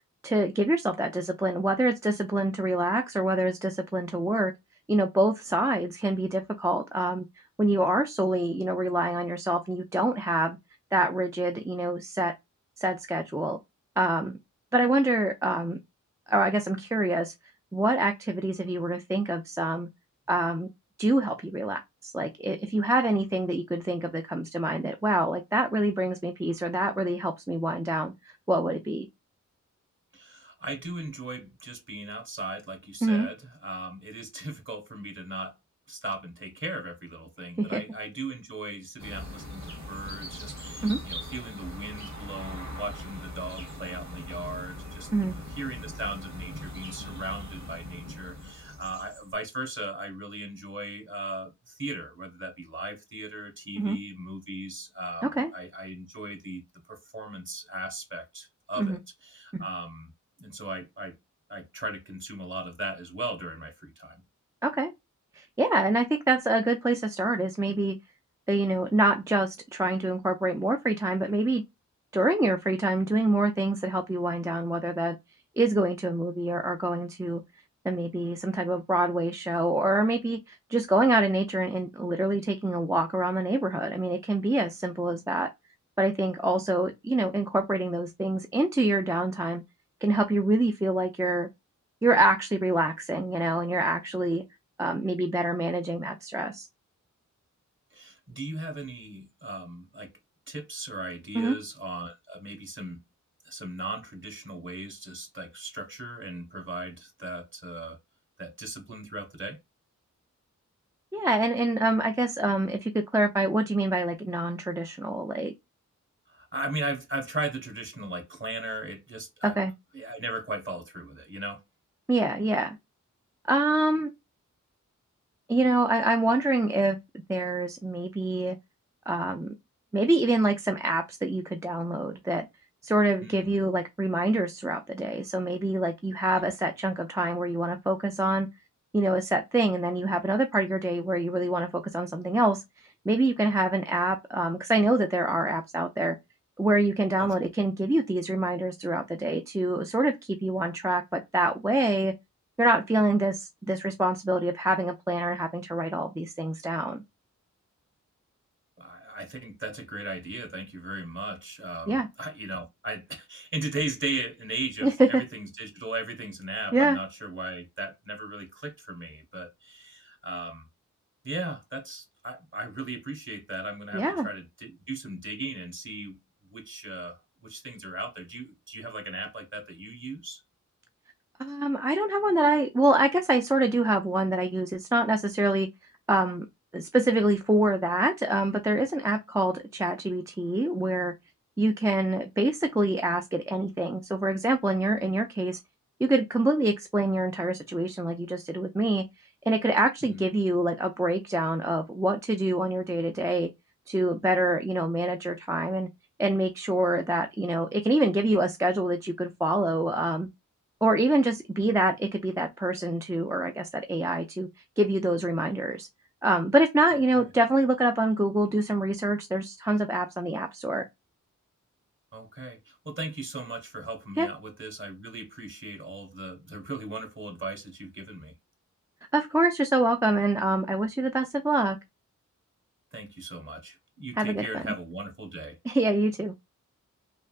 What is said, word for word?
to give yourself that discipline, whether it's discipline to relax or whether it's discipline to work. You know, both sides can be difficult um, when you are solely, you know, relying on yourself and you don't have that rigid, you know, set set schedule. Um, but I wonder, um, or I guess I'm curious, what activities, if you were to think of some, um, do help you relax? Like, i- if you have anything that you could think of that comes to mind that, wow, like that really brings me peace or that really helps me wind down, what would it be? I do enjoy just being outside, like you Hmm. said. Um, it is difficult for me to not stop and take care of every little thing, but I, I do enjoy sitting out and listening to the birds, just Hmm. you know, feeling the wind blow, watching the dog play out in the yard, just you know, Hmm. hearing the sounds of nature, being surrounded by nature. Uh, I, vice versa, I really enjoy uh, theater, whether that be live theater, Hmm. T V, movies. Um, Okay. I, I enjoy the the performance aspect of Hmm. it. Um, and so I, I I try to consume a lot of that as well during my free time. Okay. Yeah, and I think that's a good place to start is maybe, uh, you know, not just trying to incorporate more free time, but maybe during your free time doing more things that help you wind down, whether that is going to a movie or, or going to uh, maybe some type of Broadway show, or maybe just going out in nature and, and literally taking a walk around the neighborhood. I mean, it can be as simple as that. But I think also, you know, incorporating those things into your downtime can help you really feel like you're you're actually relaxing, you know, and you're actually um, maybe better managing that stress. Do you have any um, like tips or Mhm. ideas on uh, maybe some some non-traditional ways to s- like structure and provide that uh, that discipline throughout the day? Yeah, and and, um, I guess, um, if you could clarify, what do you mean by, like, non-traditional? Like I mean, I've I've tried the traditional like planner. It just I, okay. yeah, I never quite followed through with it. You know. Yeah, yeah. Um, you know, I I'm wondering if there's maybe, um, maybe even, like, some apps that you could download that sort of give Mm, you, like, reminders throughout the day. So maybe, like, you have a set chunk of time where you wanna focus on, you know, a set thing, and then you have another part of your day where you really wanna focus on something else. Maybe you can have an app, because I know that there are apps out there where you can download okay. it can give you these reminders throughout the day to sort of keep you on track, but that way, you're not feeling this this responsibility of having a planner and having to write all of these things down. I I think that's a great idea. Thank you very much. Um, Yeah. I, you know, I in today's day and age of everything's digital, everything's an app. I'm Yeah. not sure why that never really clicked for me, but um, yeah, that's I, I really appreciate that. I'm gonna have to Yeah. try to di- do some digging and see which uh, which things are out there. Do you do you have like an app like that that you use? Um, I don't have one that I well, I guess I sorta do have one that I use. It's not necessarily, um, specifically for that, um, but there is an app called ChatGPT where you can basically ask it anything. So, for example, in your in your case, you could completely explain your entire situation like you just did with me, and it could actually Mhm. give you, like, a breakdown of what to do on your day to day to better, you know, manage your time and and make sure that, you know it can even give you a schedule that you could follow, um, or even just be that it could be that person to or I guess that A I to give you those reminders. Um, but if not, you know, Okay. definitely look it up on Google, do some research. There's tons of apps on the App Store. Okay. Well, thank you so much for helping me Yeah, out with this. I really appreciate all of the the really wonderful advice that you've given me. of course, you're so welcome, and um, I wish you the best of luck. Thank you so much. You Have a take good care and have one. a wonderful day. Yeah, you too.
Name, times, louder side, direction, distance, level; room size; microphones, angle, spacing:
voice 1, 0.2-4.5 4.9-7.3 7.6-10.6 10.9-12.3 12.8-13.6 14.0-14.4 14.7-15.8 16.3-17.3 17.7-19.9 20.3-20.7 21.0-28.1 28.5-29.1 33.0-33.3 37.6-37.8 40.8-41.0 45.1-45.3 53.8-54.0 55.2-55.5 58.8-59.0 59.5-59.6 64.6-64.9 65.4-68.0 68.5-71.6 72.1-75.2 75.6-77.4 77.8-85.5 86.0-89.6 90.0-91.5 92.0-94.4 94.8-96.7 101.3-101.6 111.1-115.5 119.4-119.7 122.1-122.8 123.5-124.1 125.5-127.0 127.3-128.6 129.1-129.5 129.9-132.5 132.8-138.5 138.9-142.6 143.1-146.2 146.6-152.1 152.6-157.0 161.9-162.1 164.8-165.2 166.7-167.0 173.9-174.3 181.4-185.7 186.1-186.5 186.7-191.1 191.6-195.6 196.0-199.0 199.5-203.5 203.9-205.9 206.2-210.3 210.8-214.5 214.8-215.9 216.2-220.8 224.2-224.3 229.1-231.8 234.2-234.6 235.7-236.3, right 1 dB, 10° right, 0.4 m, -26 dB
voice 2, 30.1-35.5 35.9-56.6 56.9-59.0 59.2-60.1 60.4-61.1 61.5-64.2 97.9-100.1 100.5-103.0 103.4-108.0 108.4-109.6 116.3-119.6 119.9-121.6 133.2-133.4 136.3-136.5 147.2-147.3 158.8-170.7 171.2-176.2 176.5-180.4 200.1-200.3 217.1-217.2 222.1-228.3 232.9-235.6, right 2 dB, 40° right, 1.1 m, -37 dB
sound 1, 39.0-49.3, left 1 dB, 60° right, 1.3 m, -40 dB
3.3 x 2.5 x 2.3 m
wide cardioid pair, 65°, 31 cm